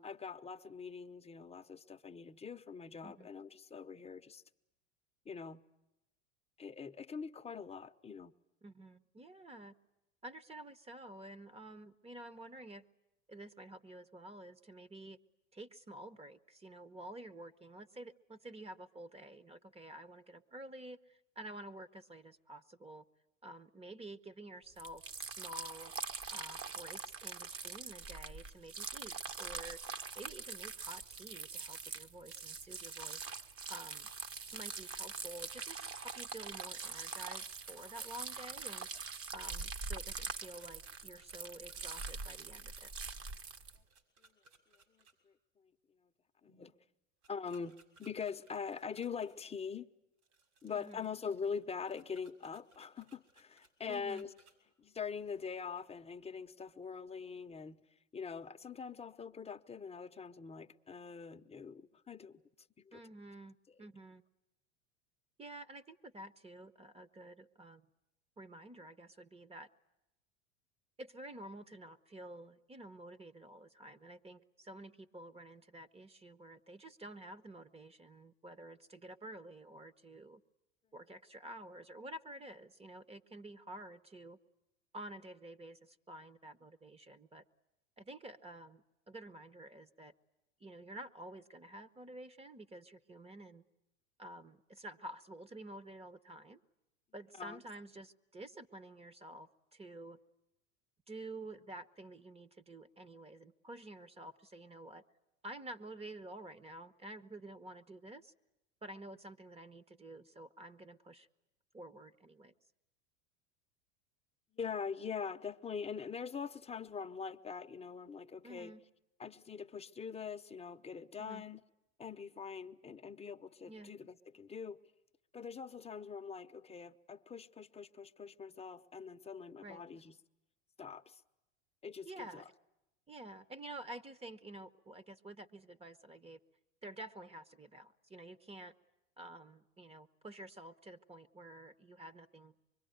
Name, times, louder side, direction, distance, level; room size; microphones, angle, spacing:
voice 1, 0.0-4.4 5.2-5.6 6.6-8.3 44.9-45.3 46.4-46.7 47.3-49.9 50.6-54.3 54.8-57.8 58.1-62.4 62.8-63.0 97.4-97.6 114.5-118.7 119.2-121.6 122.0-124.8 125.3-130.2 130.8-131.2 131.8-132.5, left 6 dB, 15° left, 0.9 m, -43 dB
voice 2, 8.6-9.7 10.2-12.8 13.3-15.2 15.5-23.0 23.4-25.9 26.3-29.8 30.1-33.3 33.7-34.1 34.5-38.9 39.3-42.9 50.7-51.0 53.9-54.3 62.9-64.2 65.4-67.9 68.4-69.7 71.0-80.4 80.9-84.4 84.9-87.4 88.0-90.1 90.6-93.6 94.2-96.6 97.1-100.2 101.1-105.0 105.4-108.3 108.8-111.3 111.7-112.5 118.4-118.8 121.2-121.4 123.7-123.9 129.6-129.8 132.0-132.5 133.1-136.4 136.8-138.7 139.2-142.5, right 1 dB, 15° right, 1.1 m, -50 dB
sound 1, 24.8-43.8, right 5 dB, 35° right, 1.4 m, -44 dB
sound 2, 39.3-45.1 47.2-49.4 50.2-54.5, right 3 dB, 70° right, 6.2 m, -68 dB
24.5 x 23.0 x 9.4 m
hypercardioid pair, 95°, 37 cm